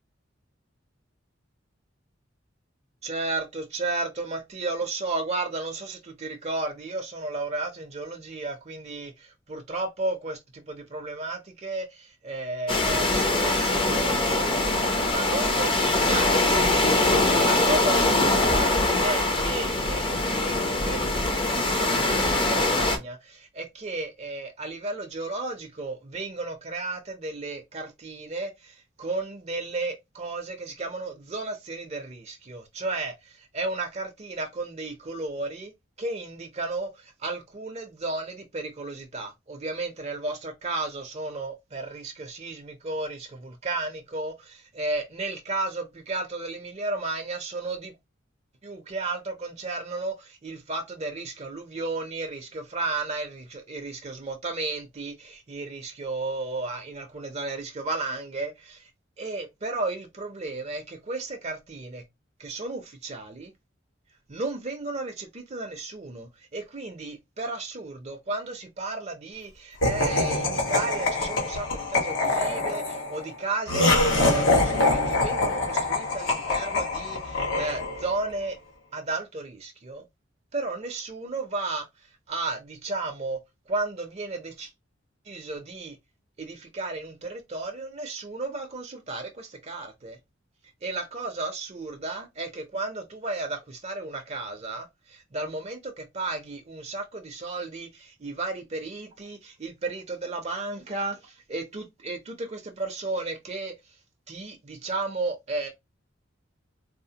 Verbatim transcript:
Certo, certo, Mattia, lo so, guarda, non so se tu ti ricordi, io sono laureato in geologia, quindi purtroppo questo tipo di problematiche eh, ma non quotidiane, ma non da tutti i giorni, eh, niente, Spagna, è che eh, a livello geologico vengono create delle cartine con delle cose che si chiamano zonazioni del rischio, cioè è una cartina con dei colori che indicano alcune zone di pericolosità. Ovviamente nel vostro caso sono per rischio sismico, rischio vulcanico, eh, nel caso più che altro dell'Emilia Romagna sono di più che altro concernono il fatto del rischio alluvioni, il rischio frana, il rischio, il rischio smottamenti, il rischio ah, in alcune zone il rischio valanghe. E però il problema è che queste cartine che sono ufficiali non vengono recepite da nessuno e quindi per assurdo quando si parla di eh, in Italia ci sono un sacco di case abusive o di case eh, che vengono costruite all'interno di eh, zone ad alto rischio, però nessuno va a, diciamo, quando viene deciso di edificare in un territorio, nessuno va a consultare queste carte. E la cosa assurda è che quando tu vai ad acquistare una casa, dal momento che paghi un sacco di soldi, i vari periti, il perito della banca e, tut- e tutte queste persone che ti, diciamo, eh,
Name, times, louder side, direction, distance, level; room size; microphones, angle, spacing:
voice 1, 3.0-14.5 15.1-35.7 36.0-47.9 48.6-58.9 59.2-62.0 62.4-63.5 64.3-78.6 78.9-80.0 80.5-83.4 83.7-84.7 85.2-86.0 86.4-90.2 90.8-103.7 104.3-105.7, right 2 dB, 35° right, 0.5 m, -33 dB
sound 1, 12.7-23.0, left 2 dB, 25° left, 0.6 m, -23 dB
Laughter, 69.8-78.2, left 2 dB, 80° left, 1.2 m, -25 dB
4.1 x 2.0 x 2.7 m
head